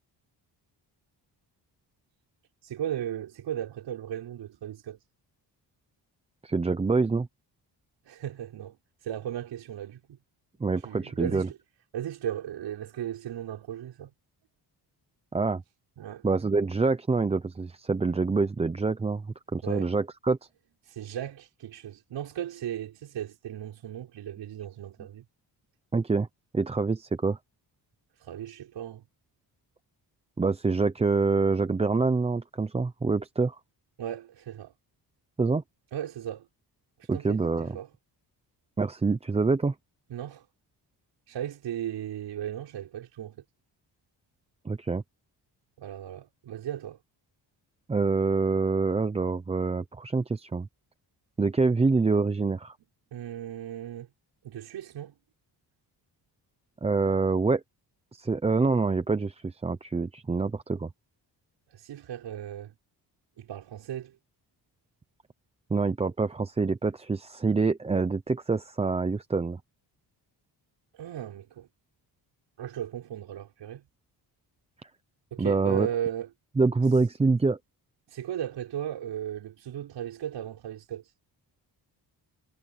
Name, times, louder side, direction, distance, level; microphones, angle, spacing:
voice 1, 2.6-5.0 8.1-8.8 9.0-10.2 10.8-11.6 11.9-14.1 16.0-16.2 19.6-19.9 20.8-25.2 28.2-29.0 34.0-34.7 35.9-36.5 37.0-37.9 40.1-40.4 41.3-43.4 45.8-47.0 53.1-54.1 54.4-55.1 61.7-62.8 63.4-64.1 70.9-71.7 72.6-73.8 75.3-76.3 78.1-81.0, right 10 dB, 85° right, 5.9 m, -36 dB
voice 2, 6.4-7.3 10.6-11.5 15.3-15.6 16.2-19.3 19.5-20.4 25.9-26.3 26.5-27.4 30.4-33.6 35.4-35.6 37.1-37.8 38.8-39.7 44.6-45.0 47.9-50.7 51.4-52.7 56.8-57.6 58.1-60.9 65.7-69.6 75.4-75.9 76.6-77.6, right 4 dB, 15° right, 0.6 m, -26 dB
wide cardioid pair, 160°, 42 cm